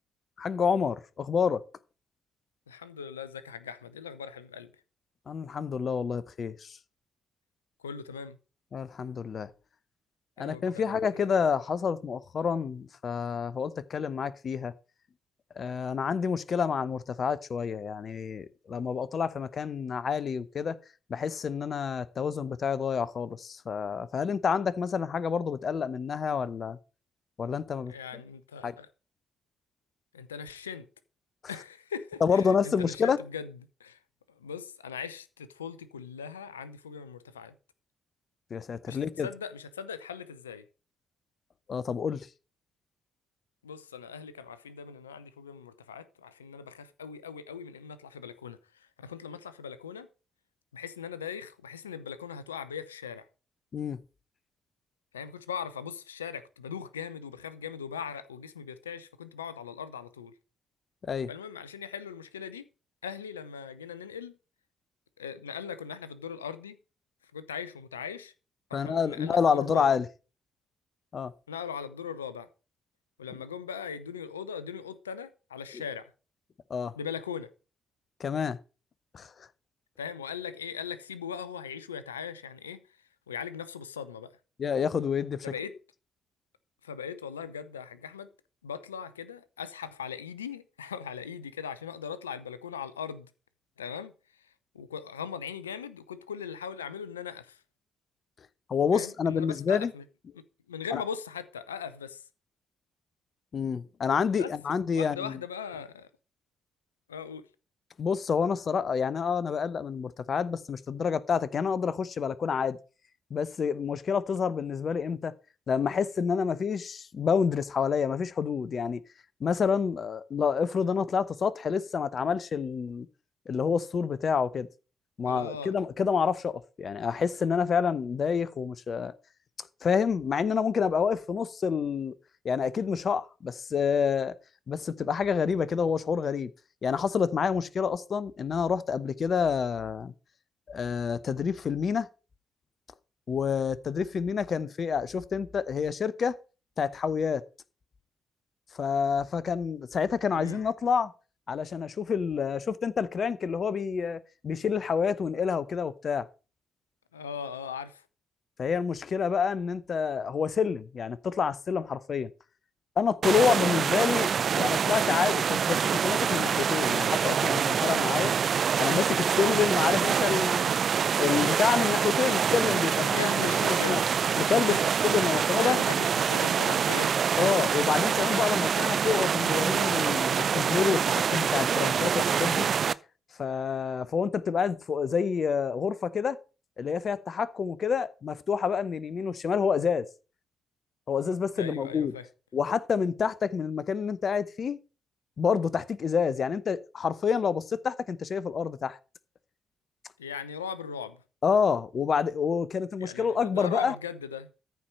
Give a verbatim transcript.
حاج عمر، اخبارك؟ الحمد لله. ازيك يا حاج احمد؟ ايه الاخبار يا حبيب قلبي؟ انا الحمد لله والله بخير. كله تمام. آه، الحمد لله. يا انا رب كان في دايما. حاجه كده حصلت مؤخرا ف... فقلت اتكلم معاك فيها. آه، انا عندي مشكله مع المرتفعات شويه، يعني لما ببقى طالع في مكان عالي وكده بحس ان انا التوازن بتاعي ضايع خالص. ف... فهل انت عندك مثلا حاجه برضو بتقلق منها، ولا ولا انت ما بت... يعني انت حاجه؟ انت نشنت. انت برضو نفس انت نشنت المشكله؟ بجد. بص، انا عشت طفولتي كلها عندي فوبيا من المرتفعات. يا ساتر، مش ليه كده؟ هتصدق مش هتصدق اتحلت ازاي. اه، طب قول لي. بص، انا اهلي كانوا عارفين دايما ان انا عندي فوبيا من المرتفعات، وعارفين ان انا بخاف قوي قوي قوي من ان اطلع في بلكونه. انا كنت لما اطلع في بلكونه بحس ان انا دايخ، وبحس ان البلكونه هتقع بيا في الشارع. امم يعني ما كنتش بعرف ابص في الشارع، كنت بدوخ جامد وبخاف جامد وبعرق وجسمي بيرتعش، فكنت بقعد على الارض على طول. ايوه. فالمهم، علشان يحلوا المشكله دي، اهلي لما جينا ننقل، آه، نقلنا. كنا احنا في الدور الارضي، فكنت عايش ومتعايش. راحوا نقلوا نقلوا على الدور الدور الرابع. عالي. اه. نقلوا على الدور الرابع. ولما جم بقى يدوني الاوضه، ادوني اوضتي انا على الشارع اه. ببلكونه. كمان. فاهم؟ وقال لك ايه؟ قال لك سيبه بقى، هو هيعيش ويتعايش يعني ايه، ويعالج نفسه بالصدمه بقى. يا- ياخد ويدي بشكل. فبقيت فبقيت والله بجد يا حاج احمد، بطلع كده اسحف على ايدي على ايدي كده عشان اقدر اطلع البلكونه على الارض. تمام. وغمض عيني جامد، وكنت كل اللي احاول اعمله ان انا اقف. هو بص، فاهم؟ انا ان انا بس بالنسبه اقف لي، من, من غير ما انا ابص، حتى اقف بس. امم انا عندي انا بس عندي واحده يعني. واحده بقى. اقول. بص، هو انا الصراحه يعني اه انا بقلق من المرتفعات، بس مش للدرجه بتاعتك. يعني انا اقدر اخش بلكونه عادي، بس المشكله بتظهر بالنسبه لي امتى؟ لما احس ان انا مفيش باوندرز حواليا، مفيش حدود يعني. مثلا آه، لا افرض انا طلعت سطح لسه ما اتعملش ال- اللي هو السور بتاعه كده، ما كده اه. كده ما اعرفش اقف. يعني احس ان انا فعلا دايخ ومش فاهم، مع ان انا ممكن ابقى واقف في نص ال... يعني اكيد مش هقع، بس آه، بس بتبقى حاجه غريبه كده، هو شعور غريب. يعني حصلت معايا مشكله اصلا ان انا رحت قبل كده آه، تدريب في المينا. والتدريب في المينا كان في، شفت انت، هي شركه بتاعت حاويات. ف... فكان ساعتها كانوا عايزين نطلع علشان اشوف ال... شفت انت الكرانك اللي هو بي... بيشيل الحاويات وينقلها وكده وبتاع. اه. اه، عارف. فهي المشكله بقى ان انت، هو سلم يعني بتطلع على السلم حرفيا. انا الطلوع بالنسبه لي يعني طلعت عادي، بس بس كنت ماسك المسؤوليه يعني، حتى اصلا لما فرق معايا انا ماسك السلم، عارف انت ال- البتاع من ناحيتين السلم بيبقى فيه يعني من ناحية اسمها، بتلبس السلم لما طالع. اه، وبعدين كمان بقى لما طلعنا فوق كان بيوريني الكنترول والتحكم بتاع الترانسفورمات والحاجات دي. ف... فهو انت بتبقى قاعد فوق زي غرفه كده اللي هي فيها التحكم وكده، مفتوحه بقى من اليمين والشمال، هو ازاز. هو ازاز بس اللي ايوه، ايوه، موجود. فاهم. وحتى من تحتك من المكان اللي انت قاعد فيه برضه تحتيك ازاز، يعني انت حرفيا لو بصيت تحتك انت شايف الارض تحت. يعني رعب الرعب. اه، وبعد وكانت المشكله يعني الاكبر ده رعب بقى. بجد ده.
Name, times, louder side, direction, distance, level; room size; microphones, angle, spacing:
voice 1, 0.4-1.6 5.3-6.8 8.7-9.5 10.4-14.7 15.6-20.8 21.1-26.8 27.4-27.9 28.6-28.7 32.2-33.2 38.5-39.3 41.7-42.3 53.7-54.0 61.1-61.3 68.7-70.1 71.1-71.3 76.7-76.9 78.2-78.6 79.1-79.3 84.6-85.5 98.7-99.9 100.9-101.0 103.5-105.4 108.0-112.8 113.3-115.3 115.7-119.0 119.4-123.1 123.5-124.7 125.2-129.1 129.8-132.1 132.4-134.3 134.7-136.5 136.8-140.1 140.7-142.1 143.3-146.4 146.8-147.4 148.7-151.1 151.5-156.3 158.6-162.3 163.0-168.3 168.8-170.8 171.1-174.0 174.4-175.8 177.4-182.7 183.4-186.4 186.8-190.1 191.1-192.1 192.5-194.8 195.4-199.0 201.4-204.0, left 6 dB, 50° left, 0.8 m, -28 dB
voice 2, 2.7-4.7 7.8-8.4 10.4-11.0 27.9-28.9 30.1-30.9 31.5-34.0 34.4-37.5 38.9-40.6 43.6-50.1 50.7-53.3 55.1-60.3 61.3-62.7 63.0-64.3 65.2-66.8 67.3-68.3 68.7-69.9 71.5-72.5 73.2-76.1 77.0-77.5 80.0-82.8 83.3-84.3 85.4-85.7 86.8-88.3 88.6-93.3 93.8-94.1 94.7-97.6 98.9-100.0 100.4-102.3 104.4-106.1 107.1-107.4 125.2-125.7 150.3-150.6 157.1-158.0 173.1-174.1 174.7-174.8 175.1-177.1 191.6-192.3 200.2-201.2 203.0-204.5, left 7 dB, 90° left, 0.6 m, -39 dB
sound 1, 163.2-182.9, right 7 dB, 55° right, 0.5 m, -26 dB
13.5 x 4.6 x 5.4 m
hypercardioid pair, 40°, 0 cm